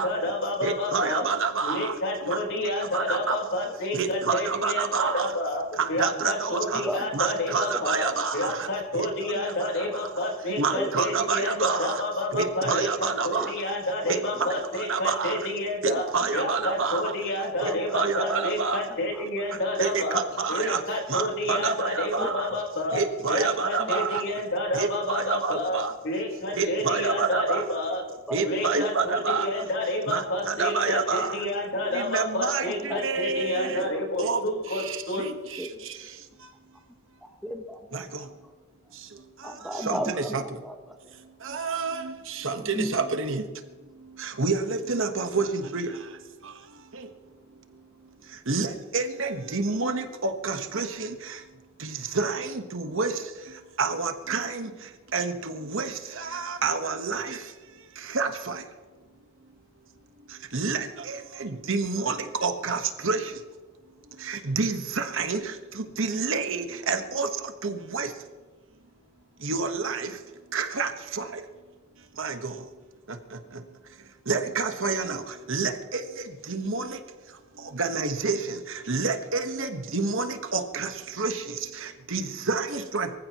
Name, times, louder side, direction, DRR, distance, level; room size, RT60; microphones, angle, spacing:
voice 1, 0.0-1.2 1.6-20.2 20.5-28.0 28.4-35.3, left 1 dB, 60° left, 0 dB, 4.3 m, -29 dB
voice 2, 0.6-1.9 2.3-2.4 2.9-3.4 3.9-5.3 5.8-6.9 7.1-8.7 8.9-9.1 10.6-12.0 12.3-13.5 14.1-14.5 14.8-15.4 15.8-17.1 17.6-18.8 19.8-20.8 21.1-22.5 22.9-24.2 24.7-25.9 26.6-27.6 28.3-29.5 30.1-31.4 31.9-33.8 34.2-34.4 34.7-35.6 37.9-38.0 39.8-40.4 41.4-43.4 44.2-45.9 48.5-51.1 51.8-51.9 52.1-53.1 53.8-54.7 55.1-55.9 56.2-57.4 58.1-58.6 60.5-63.2 64.3-65.4 66.0-67.3 67.6-68.1 69.4-70.1 70.5-71.2 72.2-72.5 74.3-75.2 75.5-76.0 76.5-77.0 77.7-78.6 78.9-80.9 81.2-81.4 81.8-83.2, right 4 dB, 60° right, 7 dB, 1.4 m, -28 dB
voice 3, 6.6-7.0 7.6-7.8 9.2-9.3 10.7-10.9 13.3-13.5 14.1-14.5 17.6-18.4 19.2-19.3 22.2-22.3 23.8-23.9 27.5-27.6 28.3-28.9 32.9-33.0 33.7-33.8 35.6-35.7 37.2-38.0 39.4-41.0 42.5-42.9, equal, ahead, 3 dB, 1.0 m, -35 dB
24.0 x 15.0 x 3.1 m, 1.3 s
head